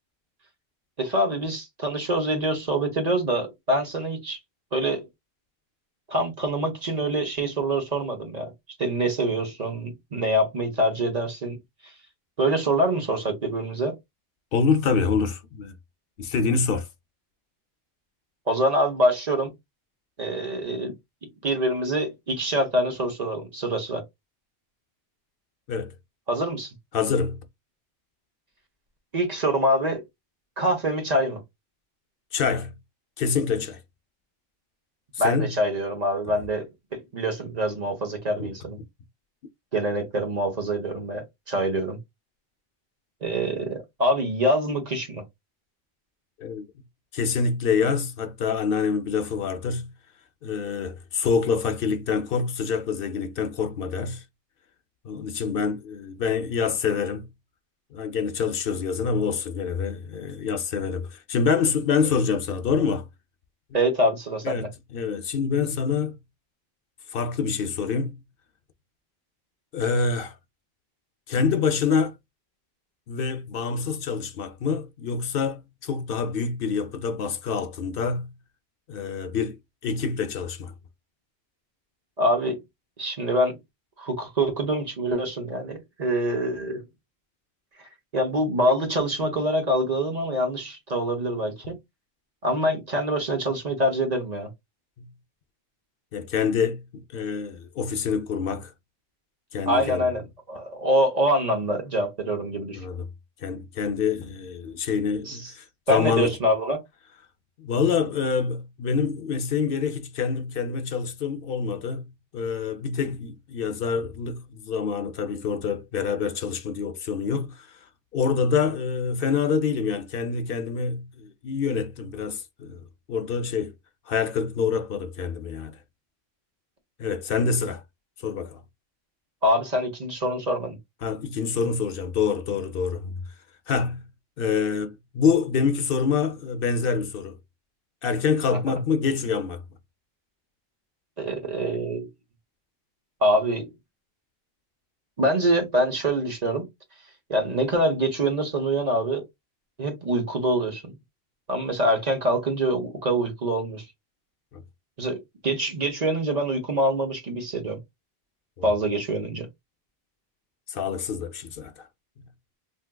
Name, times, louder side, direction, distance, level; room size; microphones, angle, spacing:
voice 1, 1.0-4.4 4.7-5.0 6.1-8.5 8.8-11.6 12.4-14.0 18.5-19.5 20.2-20.9 21.4-24.0 26.3-26.7 29.1-30.0 30.6-31.4 35.2-36.7 36.9-38.8 39.7-42.0 43.2-45.2 63.7-64.7 82.2-82.6 83.0-83.6 84.0-86.8 88.1-91.8 92.4-94.5 99.7-102.8 105.3-105.5 105.9-106.8 129.4-130.8 138.5-138.6 141.2-142.1 143.2-143.7 145.2-146.6 147.3-149.2 149.8-150.9 151.5-153.8 155.0-155.2 155.4-157.8 158.6-159.5, right 1 dB, 45° right, 0.9 m, -25 dB
voice 2, 14.5-15.7 16.2-16.9 25.7-25.9 26.9-27.4 32.3-32.7 33.2-33.8 35.1-35.5 36.3-36.4 38.4-38.5 46.4-46.7 47.1-49.9 50.4-54.2 55.0-57.3 57.9-63.1 64.4-66.1 67.1-68.2 69.7-70.3 71.3-72.2 73.1-78.3 78.9-79.6 79.8-80.7 95.0-95.1 96.1-98.7 99.5-100.1 102.8-103.1 103.4-106.4 107.6-112.1 112.3-117.8 118.1-123.7 124.1-125.8 127.0-127.8 128.2-128.6 131.0-133.2 133.7-134.0 134.4-137.3 138.0-139.6 154.5-154.6 160.7-161.9 162.2-162.3, left 5 dB, 65° left, 0.7 m, -26 dB
3.5 x 2.7 x 2.2 m
omnidirectional pair, 1.0 m